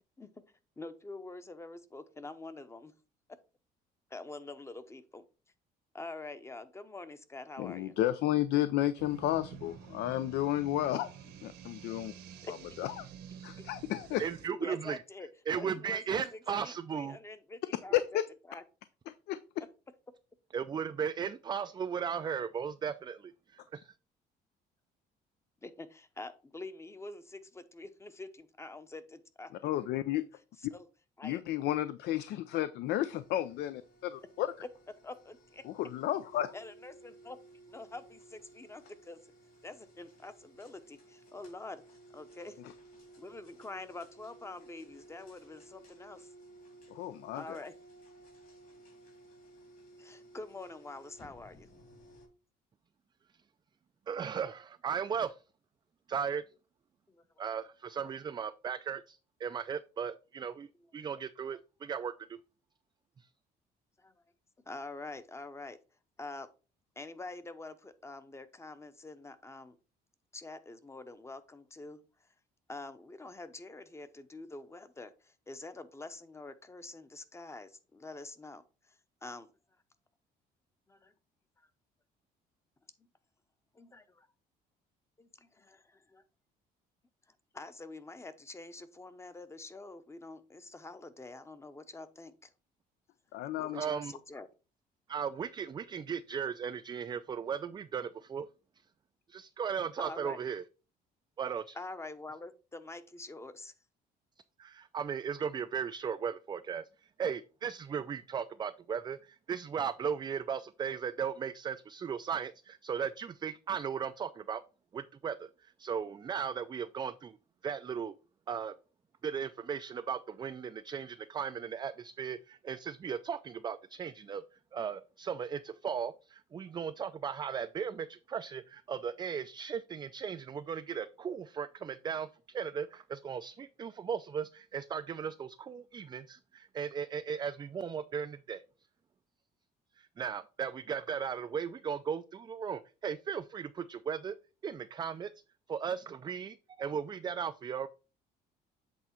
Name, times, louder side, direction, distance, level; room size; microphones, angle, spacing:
voice 1, 0.8-2.9 3.3-3.4 4.1-5.2 5.9-7.9 12.4-12.5 13.6-13.7 14.5-15.3 15.5-18.2 18.5-18.6 25.6-29.5 30.6-30.9 31.2-31.4 34.6-34.7 35.0-35.6 36.5-37.4 37.7-39.3 39.6-41.8 42.1-42.6 43.2-46.3 47.3-47.7 50.0-51.7 57.1-57.2 64.0-64.2 64.6-65.8 66.2-66.5 67.0-69.8 70.3-72.3 72.7-79.5 80.9-81.1 81.6-81.7 83.0-83.1 83.7-84.3 85.2-86.2 87.3-92.5 93.6-94.5 100.0-100.4 101.7-103.7, left 2 dB, 15° left, 0.8 m, -46 dB
voice 2, 7.6-11.1 11.4-12.1 12.5-13.1 13.4-14.2 17.9-18.2 19.1-19.4 29.6-30.2 31.2-34.5 35.7-36.5 46.9-47.6 93.3-93.8, left 13 dB, 75° left, 0.5 m, -32 dB
sound 1, 9.0-14.5, right 8 dB, 75° right, 1.1 m, -50 dB
voice 3, 14.2-15.0 15.5-17.2 20.5-23.9 54.1-55.4 56.1-56.4 57.4-62.4 63.2-63.3 93.7-94.1 95.1-98.5 99.3-100.6 101.4-101.8 104.6-106.8 107.2-114.6 114.9-117.4 117.6-118.1 118.5-118.7 119.2-124.4 124.7-138.6 140.0-144.4 144.6-145.3 145.7-147.9, right 7 dB, 25° right, 0.3 m, -37 dB
sound 2, 33.1-52.3, right 2 dB, 55° left, 3.8 m, -57 dB
8.1 x 3.6 x 4.3 m
cardioid pair, 110°, 17 cm